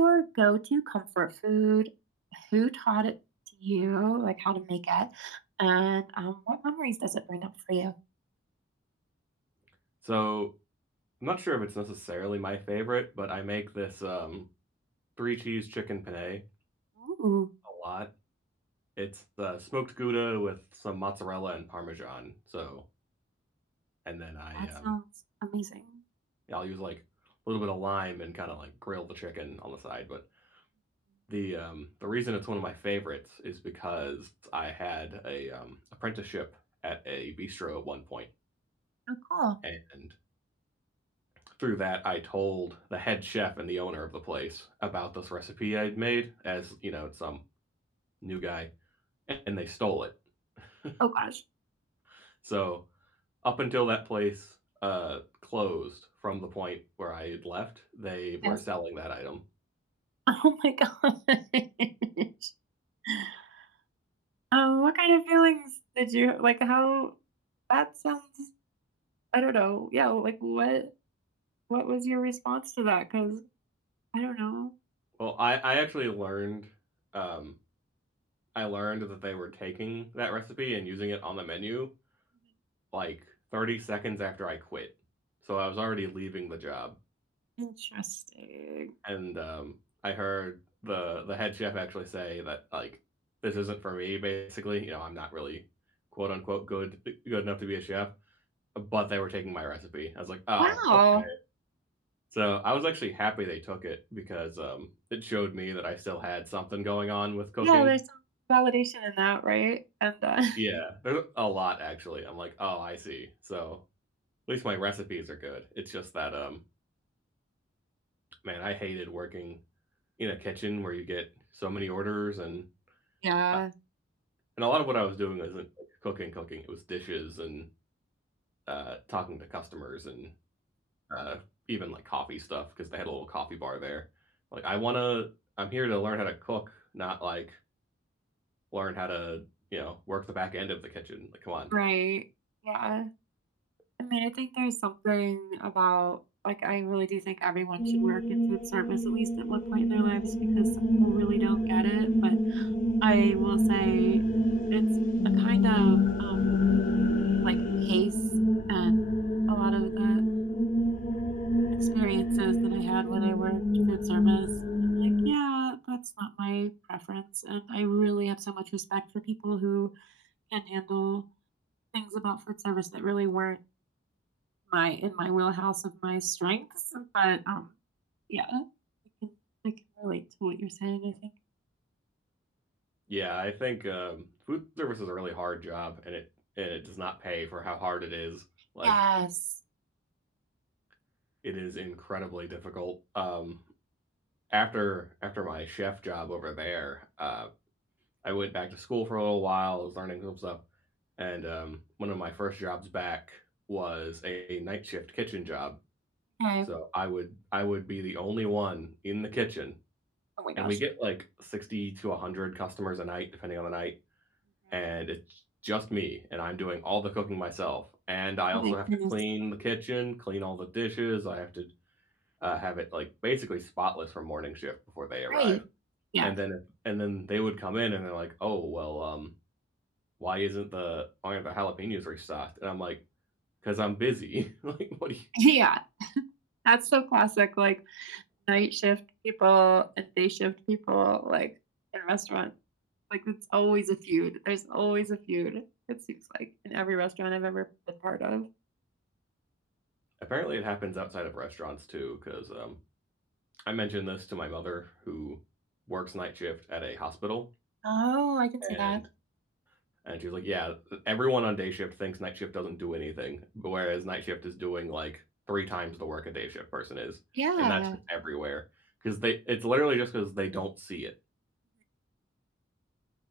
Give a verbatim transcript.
Your go-to comfort food, who taught it to you, like how to make it, and um, what memories does it bring up for you? So, I'm not sure if it's necessarily my favorite, but I make this, um, three cheese chicken penne Ooh, a lot. It's, uh, smoked Gouda with some mozzarella and Parmesan, so and then I, that um sounds amazing. yeah, I'll use, like, a little bit of lime and kinda, like, grill the chicken on the side, but the, um the reason it's one of my favorites is because I had a, um, apprenticeship at a bistro at one point, Oh, cool. and through that, I told the head chef and the owner of the place about this recipe I'd made as, you know, some new guy, and they stole it. Oh gosh. So, up until that place, uh, closed from the point where I had left, they were Yes. selling that item. Oh my gosh. Oh, what kind of feelings did you like? How that sounds. I don't know. Yeah, like what? What was your response to that? Because I don't know. Well, I I actually learned, um, I learned that they were taking that recipe and using it on the menu, like, thirty seconds after I quit. So, I was already leaving the job. Interesting. And, um, I heard the the head chef actually say that, like, "This isn't for me," basically, you know, I'm not really, quote, unquote, "good good enough to be a chef," but they were taking my recipe. I was like, "Oh, okay." Wow. So, I was actually happy they took it because, um, it showed me that I still had something going on with Yeah, cooking. there's some validation in that, right? And, uh, Yeah, there's a lot, actually. I'm like, "Oh, I see." So, at least my recipes are good. It's just that, um, man, I hated working in a kitchen where you get so many orders and uh, yeah. and a lot of what I was doing wasn't like cooking, cooking. It was dishes and uh, talking to customers and uh, even like coffee stuff because they had a little coffee bar there. Like I want to, I'm here to learn how to cook, not like learn how to, you know, work the back end of the kitchen. Like, come on. Right. Yeah. I mean, I think there's something about like I really do think everyone should work in food service at least at one point in their lives because some people really don't get it. But I will say it's a kind of um like pace and a lot of the experiences that I had when I worked food service. I'm like, yeah, that's not my preference. And I really have so much respect for people who can handle things about food service that really weren't my in my wheelhouse of my strengths. But um yeah, I can I can relate to what you're saying, I think. Yeah, I think um, food service is a really hard job, and it and it does not pay for how hard it is. Like Yes. it is incredibly difficult. Um, after after my chef job over there, uh, I went back to school for a little while. I was learning some stuff, and um, one of my first jobs back was a night shift kitchen job. Okay. So I would I would be the only one in the kitchen, Oh my and we gosh. get like sixty to a hundred customers a night, depending on the night, and it's just me, and I'm doing all the cooking myself. And I Oh my also have to goodness. clean the kitchen, clean all the dishes. I have to uh, have it like basically spotless for morning shift before they arrive. Right. Yeah. And then if, and then they would come in and they're like, "Oh, well, um, why isn't the why aren't the jalapenos restocked?" And I'm like, "Because I'm busy." Like, what do you? Yeah. That's so classic, like night shift people and day shift people, like in restaurant. Like it's always a feud. There's always a feud, it seems like, in every restaurant I've ever been part of. Apparently, it happens outside of restaurants too. Because um, I mentioned this to my mother, who works night shift at a hospital, Oh, I can see that. and and she was like, "Yeah, everyone on day shift thinks night shift doesn't do anything, but whereas night shift is doing like three times the work a day shift person is, and that's Yeah. just everywhere because they it's literally just because they don't see it."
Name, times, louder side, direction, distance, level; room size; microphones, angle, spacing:
voice 1, 0.0-1.8 2.3-3.1 3.6-7.9 17.0-17.5 24.5-25.0 25.4-25.8 39.1-39.6 51.0-51.4 58.4-58.6 60.3-61.6 62.2-62.5 63.0-63.4 64.5-67.1 67.7-68.3 69.3-70.9 71.7-73.4 74.1-74.7 87.6-88.9 100.6-101.2 107.6-108.0 108.5-110.6 123.2-123.7 141.7-142.2 142.6-143.1 144.0-146.2 146.4-150.7 151.0-152.7 153.0-154.2 154.7-154.8 155.4-156.5 157.4-158.1 158.7-159.0 159.5-160.2 161.9-163.6 163.9-164.5 165.0-169.0 169.4-169.9 170.5-171.2 171.9-172.4 172.6-173.6 174.7-175.7 176.0-176.7 176.9-177.7 178.3-178.6 179.2-179.3 180.0-181.1 188.8-189.3 206.4-206.7 210.4-210.8 218.5-219.1 225.3-225.6 226.1-226.3 235.3-236.1 236.6-238.2 238.5-241.5 241.9-242.5 243.1-245.6 246.6-248.5 257.8-259.0 267.4-268.0, right 6 dB, 75° right, 0.4 m, -28 dB
voice 2, 10.0-10.5 11.2-14.4 15.2-16.4 17.7-18.1 19.0-22.8 24.1-24.9 26.5-27.0 27.5-30.2 31.3-35.7 36.0-36.5 36.8-38.2 39.6-40.1 41.6-47.4 48.2-48.7 49.3-50.1 50.6-51.0 52.1-52.8 53.4-54.5 54.8-55.2 55.5-59.4 75.2-76.7 77.1-77.5 78.5-81.9 82.9-83.2 83.5-84.9 85.5-86.9 89.0-89.7 90.0-90.6 90.8-92.9 93.4-95.6 96.1-98.1 98.8-101.4 102.3-107.9 110.6-113.8 114.5-116.6 118.4-119.6 120.2-121.3 121.5-122.6 123.5-123.6 124.6-125.6 126.0-127.6 128.7-130.3 131.1-131.4 131.7-134.0 134.5-135.3 135.6-137.6 138.7-139.4 139.7-141.7 183.1-186.2 186.6-188.4 188.7-188.9 191.4-193.6 194.5-197.5 198.2-200.6 201.2-203.4 203.7-205.8 206.7-209.7 210.6-213.9 214.7-218.8 219.1-221.7 222.4-225.6 226.2-226.6 226.8-229.3 230.2-233.0 233.6-235.3 250.2-252.8 253.7-255.4 255.9-257.5 258.6-259.0 260.0-265.2 265.5-267.2 267.6-267.8 268.1-268.6 269.0-271.1, right 1 dB, 10° right, 0.6 m, -34 dB
sound 1, 147.8-165.3, left 1 dB, 45° left, 0.5 m, -27 dB
2.9 x 2.4 x 4.1 m
head